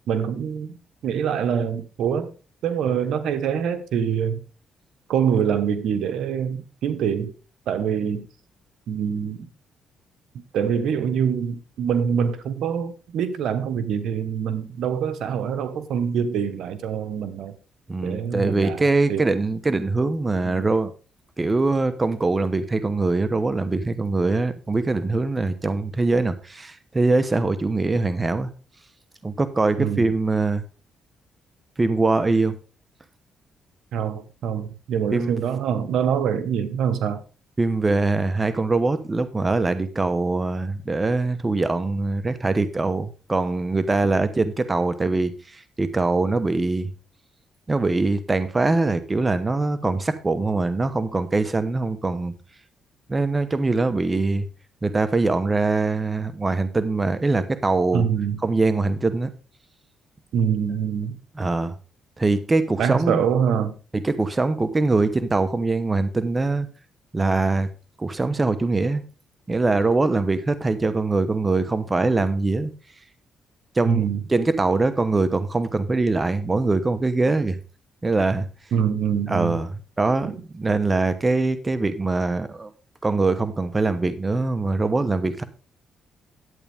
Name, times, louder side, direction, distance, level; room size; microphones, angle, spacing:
voice 1, 0.1-2.3 2.6-4.4 5.1-7.3 7.7-8.2 8.9-9.4 10.5-17.5 18.0-18.8 19.1-19.3 20.4-20.7 29.8-30.1 33.9-37.2 57.9-58.4 60.3-61.2 62.8-63.7 73.8-74.2 78.7-79.6 80.2-80.4, right 7 dB, 75° right, 1.2 m, -25 dB
voice 2, 17.9-20.9 21.4-28.5 29.2-30.6 31.8-32.6 35.1-35.3 37.6-46.9 47.7-52.3 53.1-54.5 54.8-58.1 58.4-59.3 61.4-61.7 62.2-63.2 63.9-66.7 67.1-67.7 68.0-69.0 69.5-72.7 73.7-74.0 74.3-77.6 78.0-78.5 79.3-79.7 80.0-82.7 83.0-85.4, right 3 dB, 20° right, 1.0 m, -22 dB
11.0 x 8.6 x 3.5 m
cardioid pair, 90°, 0 cm